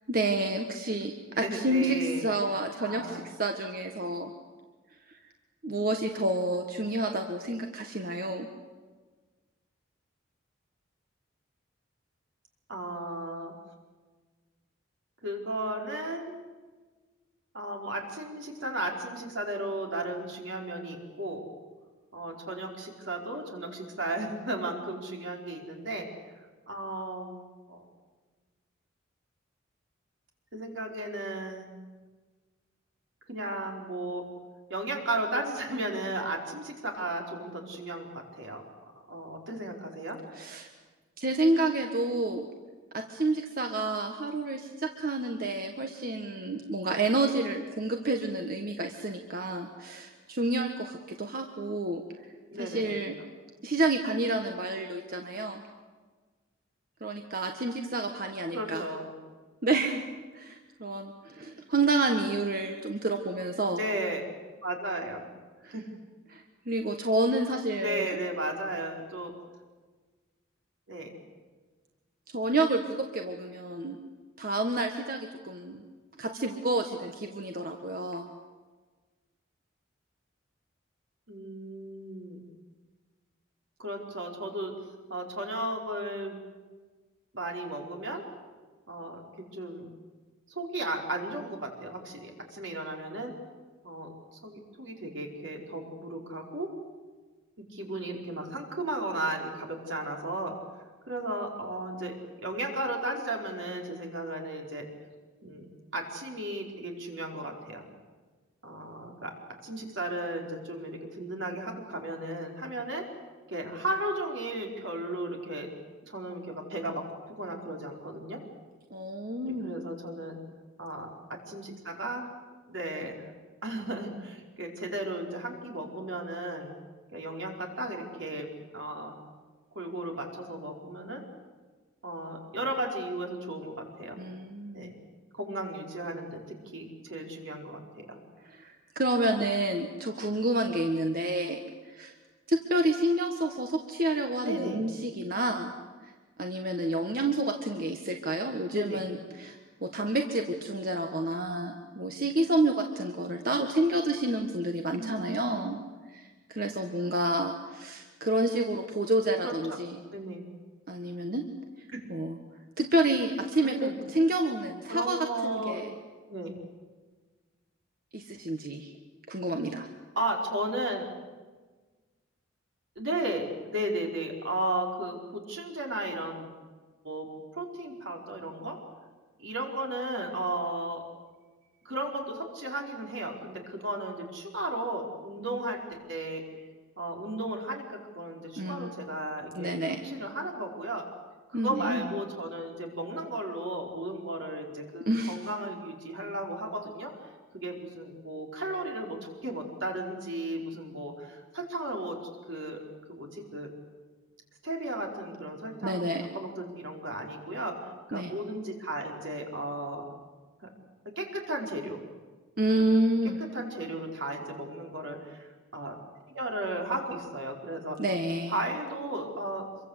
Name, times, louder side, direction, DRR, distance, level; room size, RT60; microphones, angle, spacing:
voice 1, 0.1-4.3 5.1-5.2 5.6-8.5 40.3-40.7 41.2-42.5 42.9-52.0 52.5-53.1 53.6-55.6 57.0-58.8 59.6-60.0 60.3-63.8 65.6-65.7 66.3-68.2 72.3-74.0 74.4-75.8 76.2-78.3 118.9-119.7 134.2-134.9 138.4-141.6 141.8-142.1 142.5-145.7 146.0-146.1 146.4-155.8 156.1-160.0 160.9-161.4 162.1-162.4 162.8-165.9 168.1-168.9 169.3-169.9 188.6-189.0 189.6-190.0 191.5-192.0 195.1-195.3 205.8-206.2 208.1-208.3 212.6-213.4 218.0-218.6, right 1 dB, 50° right, 4 dB, 1.6 m, -29 dB
voice 2, 1.3-2.3 2.8-3.2 12.7-13.5 15.2-16.3 17.5-21.5 22.1-26.1 26.7-27.4 27.7-27.8 30.5-31.8 33.3-34.2 34.7-38.6 39.1-40.2 52.5-52.9 58.5-59.2 63.8-64.2 64.6-65.2 65.6-65.8 67.8-69.3 70.9-71.2 81.3-82.4 83.8-84.7 85.1-86.4 87.3-88.2 88.9-89.9 90.5-93.3 93.8-94.1 94.4-96.7 97.7-100.5 101.1-102.1 102.4-104.8 105.4-105.7 105.9-107.8 108.6-109.3 109.6-113.0 113.5-115.7 116.1-117.0 117.3-118.4 119.4-120.4 120.8-121.1 121.5-122.3 122.7-123.2 123.6-126.7 127.1-128.5 128.7-129.2 129.7-131.2 132.0-134.2 134.7-134.9 135.3-137.8 138.1-138.2 144.4-144.8 148.7-149.1 155.0-155.7 159.4-159.8 160.1-160.4 161.9-162.0 163.6-163.9 164.9-165.8 166.3-166.5 170.2-171.0 172.9-176.5 177.0-177.3 177.5-178.8 179.4-181.0 181.8-186.4 187.0-187.9 188.1-189.8 190.0-191.1 191.5-197.1 197.6-202.2 202.5-202.8 203.1-203.7 204.6-207.7 208.1-210.1 211.2-212.0 213.5-215.4 215.7-215.9 216.3-218.0 218.5-219.7, right 1 dB, 80° right, 1 dB, 4.9 m, -35 dB
26.5 x 23.5 x 8.3 m, 1.3 s
head